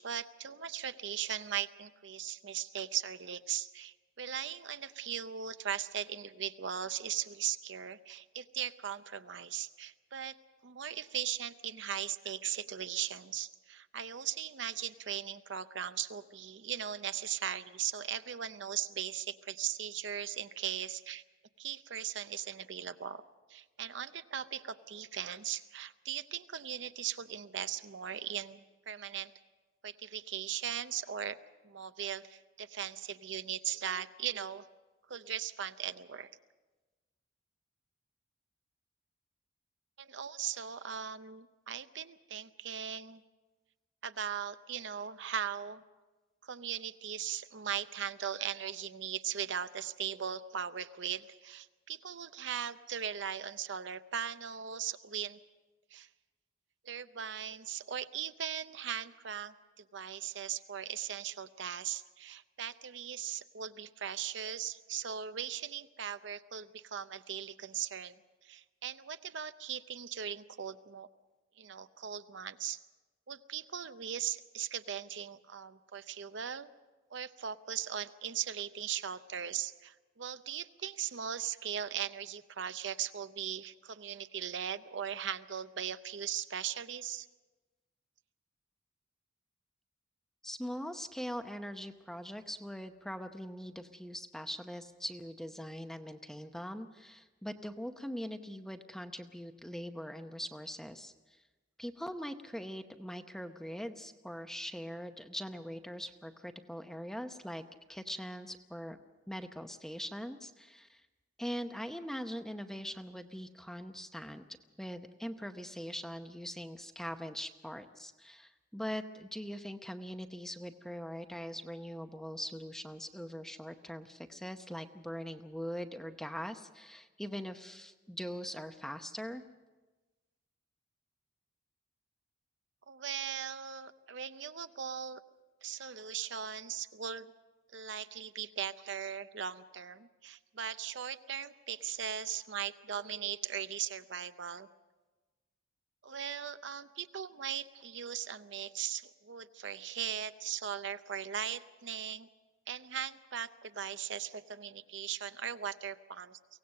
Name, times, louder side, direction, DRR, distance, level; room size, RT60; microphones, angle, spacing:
voice 1, 0.0-10.4 10.6-21.2 21.6-23.2 23.5-29.3 29.8-31.4 31.6-34.7 35.1-36.3 40.0-43.2 44.0-45.8 46.4-55.4 55.9-56.1 56.8-71.1 71.6-72.8 73.3-76.7 77.1-87.3 132.9-135.2 135.6-137.3 137.7-144.7 146.0-152.3 152.7-156.4, right 9 dB, 70° right, 12 dB, 0.6 m, -39 dB
voice 2, 90.4-101.4 101.8-107.6 107.9-109.0 109.3-111.0 111.4-114.4 114.8-129.4, equal, ahead, 7 dB, 0.7 m, -42 dB
23.5 x 17.5 x 6.5 m, 1.2 s
head